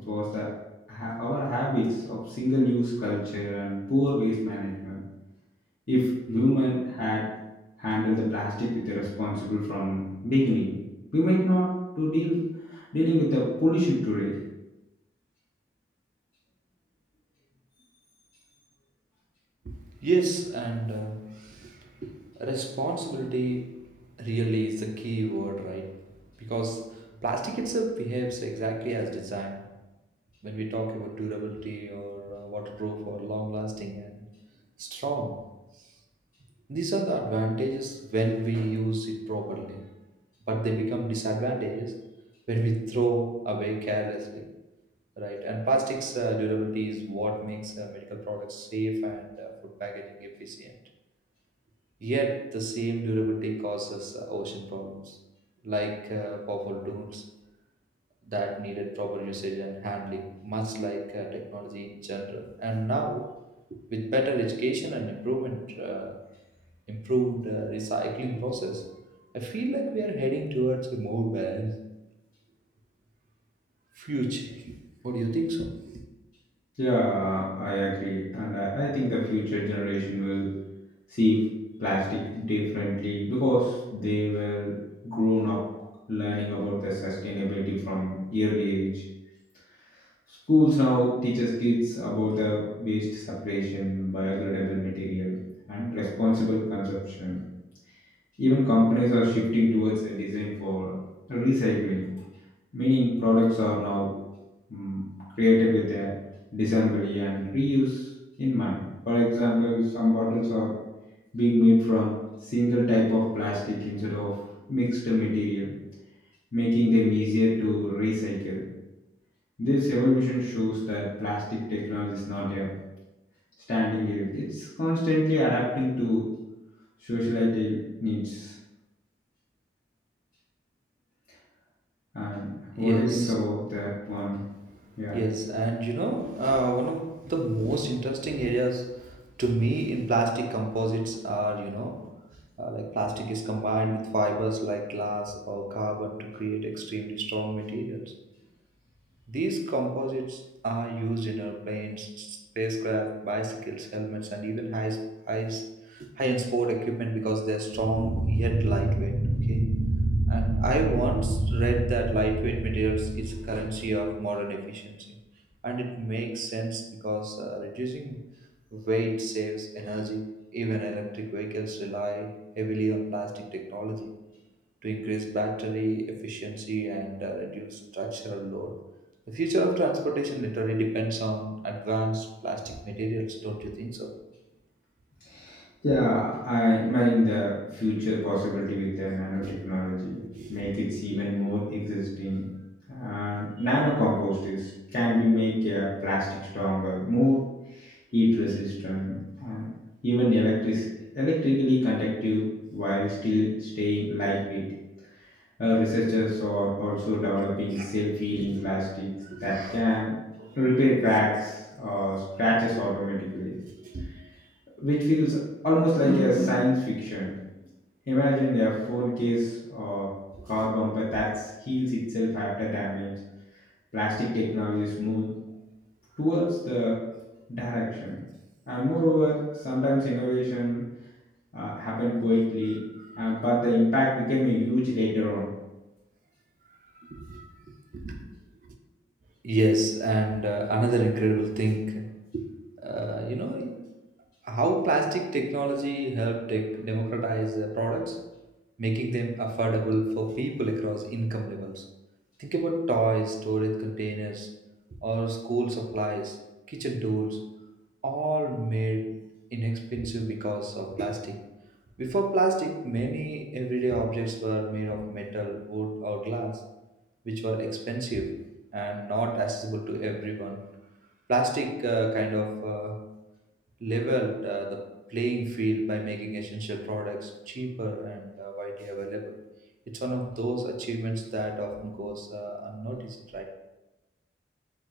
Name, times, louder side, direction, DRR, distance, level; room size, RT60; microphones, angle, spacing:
voice 1, 0.1-0.5 0.9-5.0 5.9-7.3 7.8-10.8 11.1-14.4 76.8-80.5 81.1-81.5 81.8-84.7 85.0-85.6 86.1-89.0 90.5-95.4 95.7-97.4 98.4-101.0 101.3-102.0 102.7-104.1 104.7-105.0 105.4-106.1 106.5-108.1 108.4-110.7 111.3-112.1 112.4-114.3 114.7-115.7 116.5-118.7 119.6-122.7 123.7-126.3 127.0-128.5 132.1-134.4 135.0-135.2 185.2-190.2 190.5-192.5 192.9-197.4 197.7-199.7 200.0-200.9 201.1-204.6 205.6-209.1 209.4-210.2 210.6-213.5 214.8-215.4 215.6-217.3 218.1-220.1 220.5-223.1 223.9-225.4 226.2-227.0 227.5-228.2 228.7-230.8 231.5-232.8 233.2-235.5, left 1 dB, 50° left, -8 dB, 0.6 m, -26 dB
voice 2, 20.0-23.9 24.2-26.0 26.4-29.7 30.4-34.3 34.8-35.4 36.7-39.9 40.5-42.0 42.5-44.5 45.2-50.7 52.0-55.2 55.6-57.2 58.2-63.3 63.7-66.2 66.9-68.9 69.3-71.9 74.0-74.7 75.0-76.0 132.7-133.3 135.1-142.1 142.6-148.1 149.3-159.2 159.5-159.7 160.3-165.1 165.6-168.2 168.7-174.1 174.8-178.8 179.3-184.1 189.4-189.5 190.3-190.7 190.9-191.2 207.7-207.9 208.4-208.7 209.2-209.8 210.4-210.6 213.8-214.0 220.6-220.7 233.1-233.4 237.0-237.5 237.9-238.3 238.6-238.7 239.4-242.5 242.8-243.9 244.4-248.3 248.8-251.8 252.4-254.5 255.0-256.4 256.7-257.5 258.0-259.2 259.5-261.4 262.0-266.6 267.2-268.4 268.7-270.6 271.3-273.0 273.8-279.4 279.9-283.4, right 2 dB, 45° right, 4 dB, 0.3 m, -30 dB
sound 1, 157.7-164.2, right 1 dB, 70° right, 0.7 m, -27 dB
4.3 x 2.3 x 2.4 m, 1.0 s
head